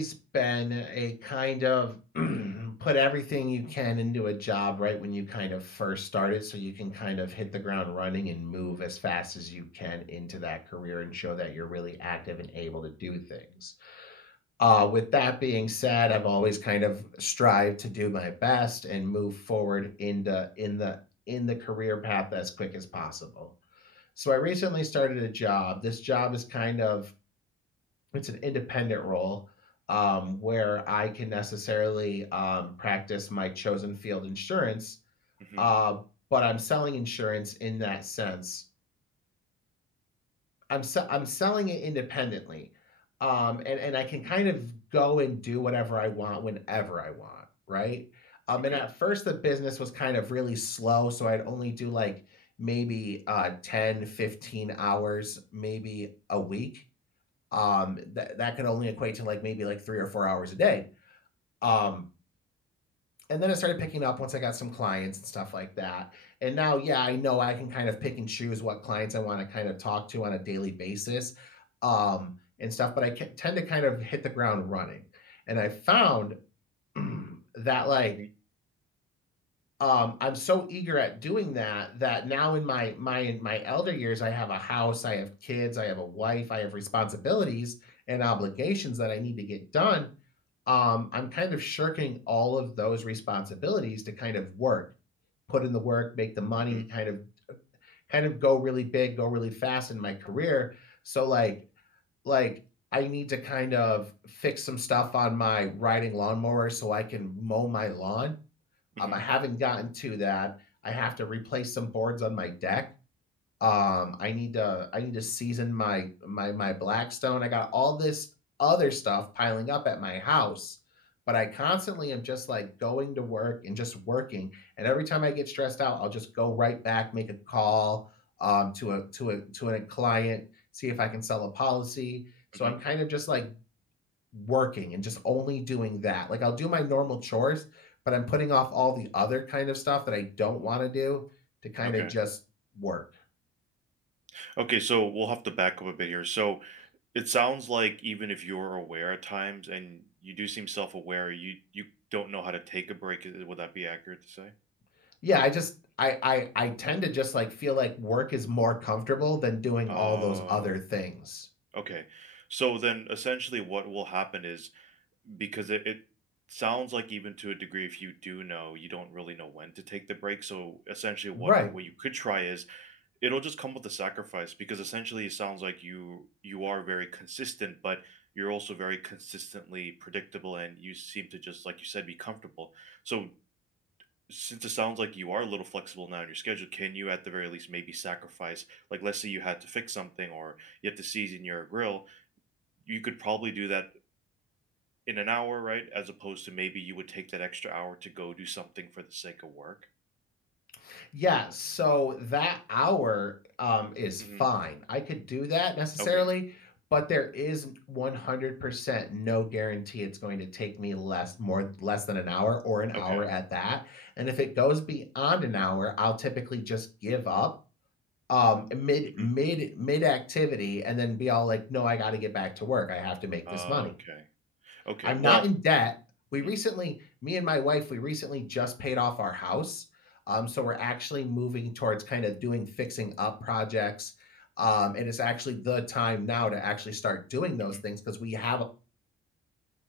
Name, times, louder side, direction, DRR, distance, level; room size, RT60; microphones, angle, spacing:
voice 1, 0.0-14.3 14.6-21.0 21.3-23.5 24.2-27.1 28.1-29.4 29.9-34.9 35.6-36.0 36.3-38.6 40.7-42.7 43.2-47.4 47.7-48.0 48.5-52.1 52.6-56.7 57.5-60.8 61.6-62.0 63.3-72.3 72.6-76.4 77.0-78.1 79.8-87.7 88.1-90.1 90.7-94.8 95.5-97.2 97.5-97.6 98.1-101.5 102.2-102.5 102.9-108.3 109.0-110.5 110.8-112.8 113.6-118.3 118.6-120.8 121.3-128.0 128.4-130.4 130.7-132.2 132.5-133.5 134.3-141.2 141.7-142.3 142.8-143.0 155.2-155.7 156.0-161.5 171.3-171.7 200.8-203.3 203.6-206.4 206.9-217.5 218.3-223.9 225.0-225.9 226.3-226.9 227.2-229.8 230.3-234.1 234.6-238.6, left 4 dB, 50° left, 8 dB, 0.8 m, -29 dB
voice 2, 141.8-142.1 144.3-146.9 147.1-151.9 152.1-154.5 159.9-160.7 161.7-164.9 165.3-166.0 166.5-183.3 184.3-192.2 192.9-193.9 195.1-199.8 204.2-204.4 206.0-206.3 212.9-213.3 219.2-219.3 223.5-224.2 224.6-225.4 226.3-226.5 237.7-237.8, right 5 dB, 35° right, 11 dB, 0.4 m, -34 dB
4.5 x 2.0 x 4.5 m, 0.31 s
cardioid pair, 90°, 20 cm